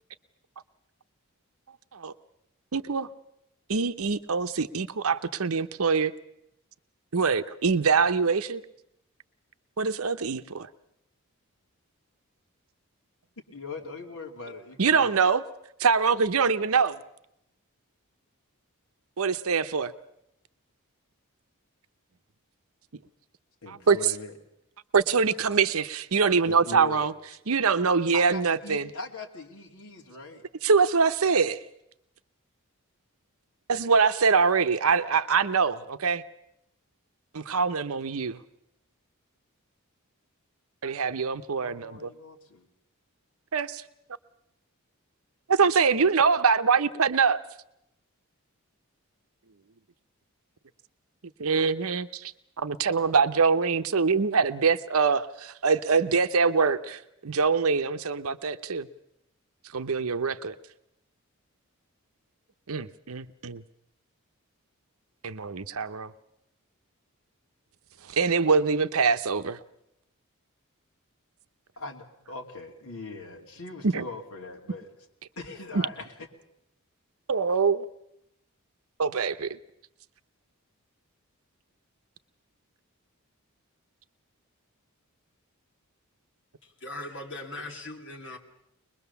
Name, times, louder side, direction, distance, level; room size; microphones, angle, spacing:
voice 1, 2.7-3.1 3.7-6.1 7.1-8.6 9.8-10.7 14.8-15.4 15.8-17.0 19.2-19.9 23.7-24.1 24.9-27.1 27.5-28.9 30.6-31.6 33.7-36.2 37.3-38.4 40.8-42.1 43.5-43.8 45.5-47.4 51.4-52.3 52.6-58.9 59.7-60.6 62.7-63.6 65.2-66.1 68.1-69.6 73.8-74.0 75.7-75.8 77.3-77.9 79.0-79.6, right 5 dB, 70° right, 0.8 m, -24 dB
voice 2, 13.5-15.1 23.6-24.3 26.4-27.1 28.1-30.4 41.6-42.7 71.8-74.9 75.4-76.1, left 3 dB, 75° left, 2.7 m, -40 dB
voice 3, 86.6-88.4, left 2 dB, 55° left, 2.9 m, -39 dB
22.5 x 21.0 x 7.0 m
head